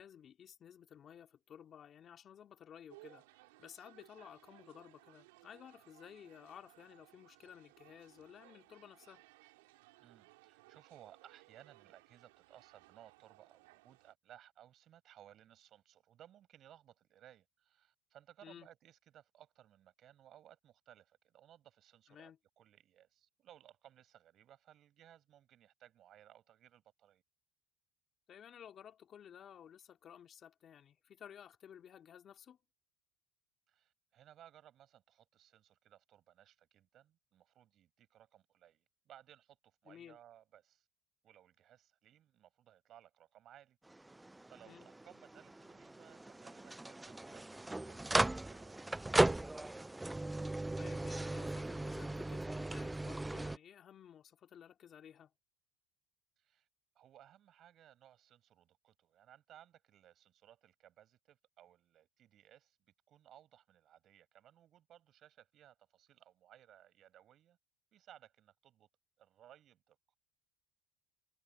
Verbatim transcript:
جهاز بيقيس نسبة المَيّة في التربة يعني عشان أضبّط الري وكده، بس ساعات بيطلّع أرقام متضاربة كده، عايز أعرف إزاي أعرف يعني لو في مشكلة من الجهاز والّا يعني من التربة نفسها؟ إمم. شوف هو أحيانًا الأجهزة بتتأثّر بنوع التربة أو وجود أملاح أو سمات حوالين السنسور، وده ممكن يلخبط القراية. فأنت جرّب إمم، بقى تقيس كده في أكتر من مكان وأوقات مختلفة كده، ونضّف السنسور تمام. قبل كل قياس، ولو الأرقام لسه غريبة فالجهاز ممكن يحتاج معايرة أو تغيير البطارية. طيب أنا لو جرّبت كل ده ولسه القراءة مش ثابتة يعني، في طريقة أختبر بيها الجهاز نفسه؟ هنا بقى جرّب مثلًا تحط السنسور كده في تربة ناشفة جدًا، المفروض يدّيك رقم قليل، بعدين حطه في جميل. مَيّة بس، ولو الجهاز سليم المفروض هيطلع لك رقم عالي، فلو إمم. الأرقام ما زالت غريبة يبقى محتاج تغيير معايرة. طيب لو جهاز ثابت كده ومش بيقرا، يعني إيه أهم المواصفات اللي أركّز عليها؟ هو أهم حاجة نوع السنسور ودقته، يعني أنت عندك السنسورات الكابازيتيف أو ال تي دي إس بتكون أوضح من العادية، كمان وجود برضه شاشة فيها تفاصيل أو معايرة يدوية بيساعدك إنك تضبط الري بدقة.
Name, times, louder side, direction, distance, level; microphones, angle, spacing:
voice 1, 0.0-9.2 18.4-18.7 22.1-22.4 28.3-32.6 39.9-40.2 44.6-44.9 50.8-55.3, left 9 dB, 45° left, 3.0 m, -55 dB
sound 1, 2.9-14.1, right 23 dB, 90° right, 4.5 m, -63 dB
voice 2, 10.0-27.2 33.7-40.9 41.2-43.8 44.5-49.2 56.4-56.7 56.9-62.8 63.1-67.6 67.9-68.9 69.2-70.0, right 11 dB, 50° right, 7.9 m, -61 dB
sound 2, 43.9-53.6, right 2 dB, 10° right, 0.4 m, -37 dB
supercardioid pair, 95°, 0 cm